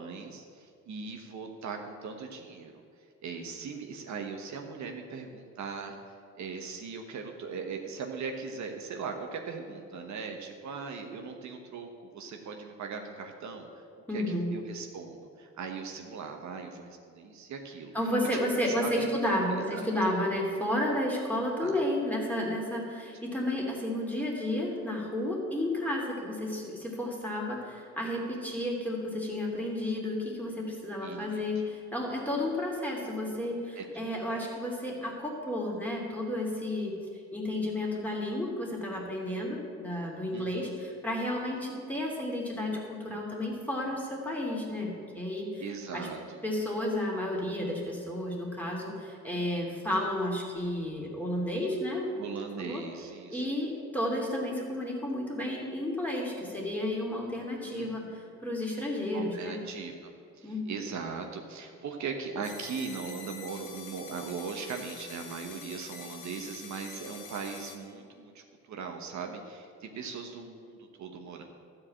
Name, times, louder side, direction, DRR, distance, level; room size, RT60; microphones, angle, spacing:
voice 1, 0.0-2.8 3.2-13.8 14.1-17.9 18.3-19.1 19.5-19.9 21.6-21.8 31.0-31.5 33.8-34.4 40.3-40.5 45.6-46.4 49.3-49.8 52.2-53.4 57.6-58.2 58.8-58.9 59.1-71.4, right 5 dB, 70° right, 3 dB, 1.2 m, -40 dB
voice 2, 14.1-14.5 17.9-36.9 37.3-44.9 45.1-45.6 45.9-46.1 46.4-52.1 52.6-52.8 53.3-58.0 58.4-59.6 60.4-60.7, left 1 dB, 5° left, -2 dB, 2.8 m, -32 dB
sound 1, 62.4-67.8, left 5 dB, 80° left, 1.5 m, -46 dB
12.5 x 4.9 x 8.7 m, 2.3 s
cardioid pair, 90°, 30 cm